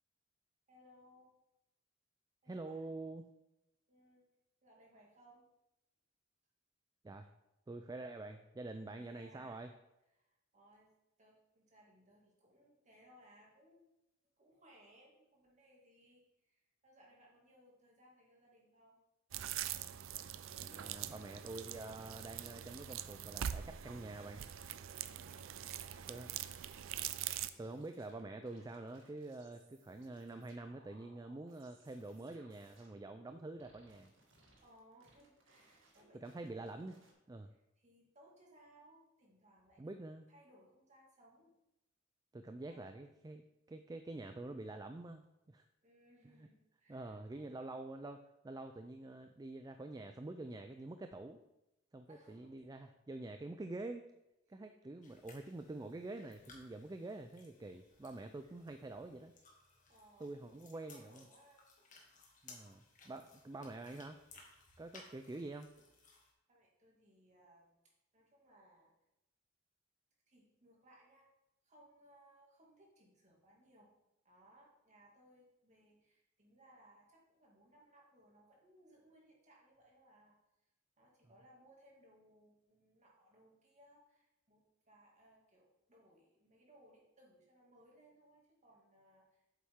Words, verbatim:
Hello, hôm nay Hello, ừ, dạo này khỏe không? dạ, tôi khỏe đây bạn. Gia đình bạn dạo này sao rồi? Ờ, tớ, gia đình tớ thì cũng thế thôi à, cũng cũng khỏe, cũng không vấn đề gì. Ờ, Dạo này bạn có nhiều thời gian dành cho gia đình không? À, ba mẹ tôi ờ, đang ờ, trong cái công cuộc gọi là cải cách căn nhà bạn. Tôi, tôi không biết là ba mẹ tôi làm sao nữa, cứ ờ, cứ khoảng ờ, năm hai năm nó tự nhiên ờ, muốn ờ, thêm đồ mới cho nhà, xong rồi dọn đóng thứ ra khỏi nhà. Ờ, Tôi cảm thấy bị lạ lẫm. Ờ, thì tốt chứ sao? Thỉnh thoảng lại không biết được nữa. thay đổi không gian sống. Tôi cảm giác là cái cái cái cái cái nhà tôi nó bị lạ lẫm á. Ừ. Ờ, kiểu như lâu Ờ, lâu lâu lâu lâu tự nhiên ờ, đi ra khỏi nhà xong bước vô nhà cái như mất cái tủ, xong cái tự nhiên đi ra vô nhà cái mất cái ghế, cái thấy kiểu mình ủa hay chúng mình tôi ngồi cái ghế này tự nhiên giờ mất cái ghế này thấy kỳ. Ba mẹ tôi cũng hay thay đổi vậy đó, ờ, tôi không có quen vậy đó. Ờ, ba ba mẹ bạn sao, có có kiểu kiểu gì không? ba mẹ tôi thì à, nói chung là thì ngược lại nha, không ờ, không thích chỉnh sửa quá nhiều. Đó, nhà tôi về tính ra là chắc cũng phải bốn năm năm rồi nó vẫn giữ nguyên hiện trạng như vậy thôi à. Đó, chỉ có là mua thêm đồ nọ đồ kia, một và ờ, kiểu đổi mấy đồ điện tử cho nó mới lên thôi, chứ còn ờ,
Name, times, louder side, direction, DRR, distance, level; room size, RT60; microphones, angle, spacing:
voice 1, 0.7-1.3 2.4-2.9 3.9-4.2 4.6-5.5 9.0-9.7 10.1-10.9 11.2-13.8 14.4-19.0 25.1-26.9 34.6-36.4 36.7-37.0 37.5-39.9 40.3-41.5 42.6-42.9 45.8-47.7 52.1-52.5 54.6-54.7 58.4-58.5 59.9-61.7 66.5-67.8 68.1-68.9 70.3-71.3 71.6-73.9 74.2-80.4 81.0-89.5, right 1 dB, 35° right, -2 dB, 2.3 m, -65 dB
voice 2, 2.5-3.2 7.0-7.3 7.7-9.7 20.6-24.4 26.1-26.3 27.6-34.1 36.2-37.0 37.3-37.5 39.8-40.3 42.3-45.2 45.5-45.7 46.4-46.5 46.9-51.4 51.9-54.0 54.5-59.3 60.2-61.3 62.4-64.2 64.8-65.7, right 2 dB, 20° right, 7 dB, 0.3 m, -47 dB
sound 1, 19.3-23.8 24.3-37.1, right 2 dB, 70° right, 2.0 m, -67 dB
sound 2, 19.3-27.5, right 10 dB, 90° right, 0.4 m, -43 dB
sound 3, 55.0-66.3, left 4 dB, 40° left, 1.7 m, -62 dB
8.7 x 7.3 x 3.6 m, 0.92 s
head